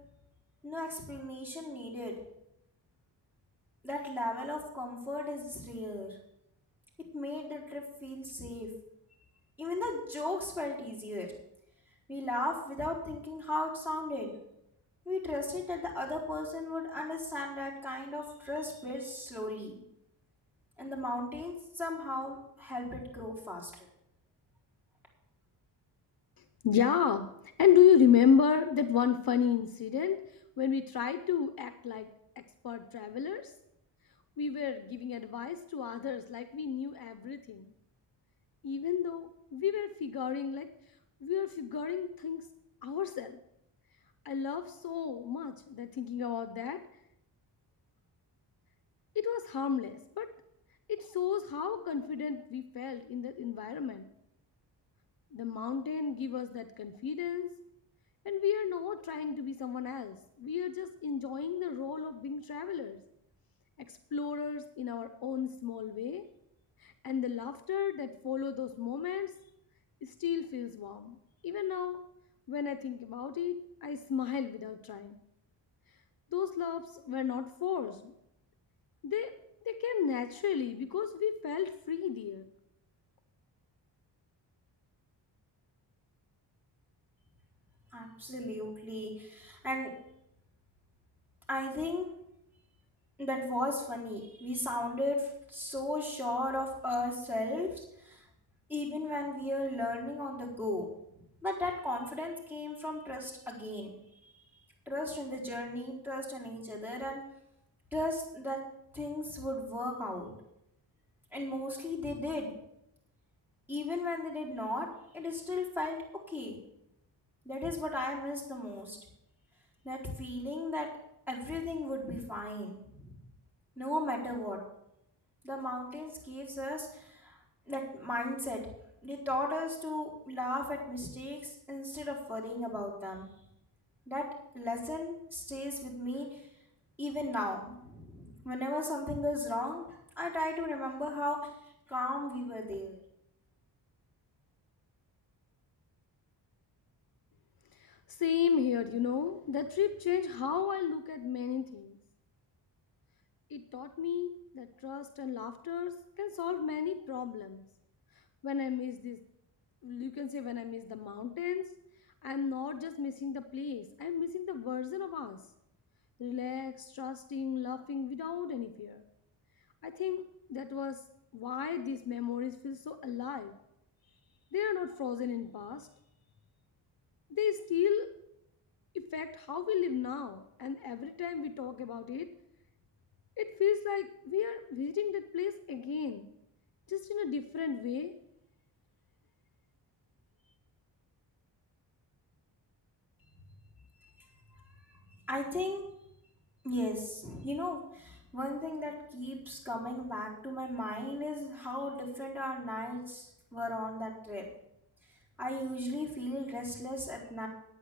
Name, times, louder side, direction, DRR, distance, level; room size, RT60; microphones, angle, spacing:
voice 1, 0.6-2.2 3.8-6.2 7.1-8.7 9.6-11.3 12.1-14.3 15.1-19.8 20.8-23.9 87.9-89.9 91.5-92.1 93.2-98.2 98.7-100.9 101.4-103.9 104.2-104.3 104.9-107.2 107.9-108.6 108.9-110.3 111.3-112.5 113.7-114.9 115.1-116.0 116.3-116.6 117.4-119.0 119.8-120.9 121.3-123.2 123.8-124.6 125.4-127.4 127.7-128.6 129.0-133.3 134.1-134.3 134.5-136.5 137.0-139.9 140.2-141.5 141.9-143.0 194.0-194.1 195.3-195.8 196.6-204.4 205.4-207.5, left 1 dB, 5° right, -3 dB, 4.2 m, -36 dB
voice 2, 26.4-27.3 27.6-32.1 32.4-33.5 34.4-37.7 38.6-40.7 41.2-42.5 42.8-43.4 44.2-46.8 49.2-50.3 50.9-54.1 55.3-57.5 58.2-63.0 63.9-66.2 66.8-69.3 70.0-71.2 71.4-72.1 72.5-75.2 76.3-78.1 79.0-79.3 79.6-82.5 147.7-152.0 153.5-157.6 158.4-159.2 159.8-161.7 162.2-165.4 166.2-169.0 169.8-171.0 171.3-173.5 174.5-175.9 177.3-178.1 178.9-182.3 183.4-186.3 186.9-188.1, left 8 dB, 55° left, 10 dB, 0.7 m, -32 dB
10.0 x 8.7 x 7.4 m, 0.81 s
wide cardioid pair, 110°, 43 cm